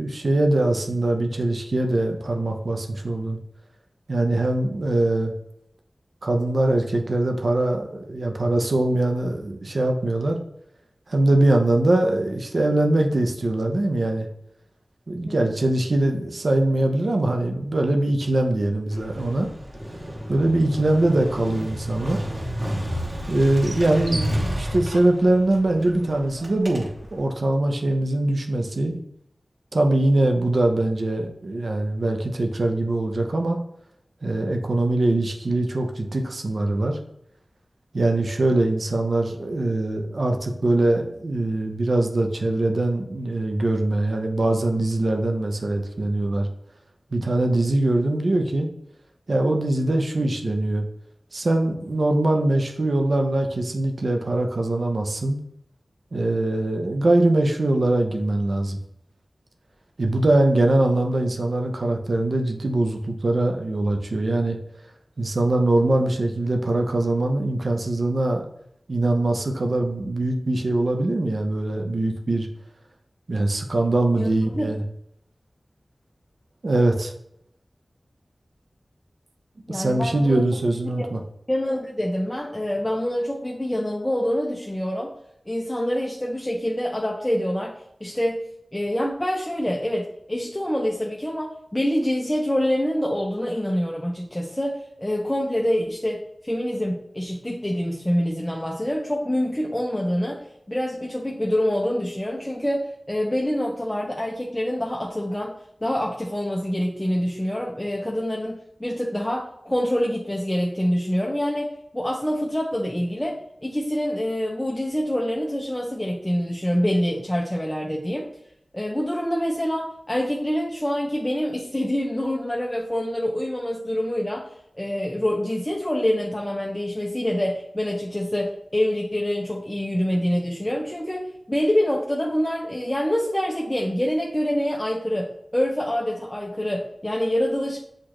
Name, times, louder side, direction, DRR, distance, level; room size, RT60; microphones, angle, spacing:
voice 1, 0.0-3.4 4.1-5.3 6.2-10.4 11.1-14.3 15.1-19.5 20.3-22.2 23.3-29.0 29.7-33.6 34.2-37.0 37.9-46.5 47.1-48.7 49.3-50.9 51.3-55.4 56.1-58.8 60.0-64.6 65.2-68.4 68.9-72.5 73.3-74.8 76.6-77.1 79.7-81.2, right 2 dB, 70° right, 3 dB, 0.6 m, -22 dB
Motorcycle, 18.9-27.3, equal, 40° right, 0.9 m, -31 dB
voice 2, 79.7-80.4 81.0-81.1 81.5-85.1 85.5-88.4 88.7-105.5 105.8-118.3 118.7-124.5 124.8-137.8, equal, 20° left, -2 dB, 0.6 m, -26 dB
6.5 x 2.4 x 3.0 m, 0.74 s
wide cardioid pair, 45°, 0 cm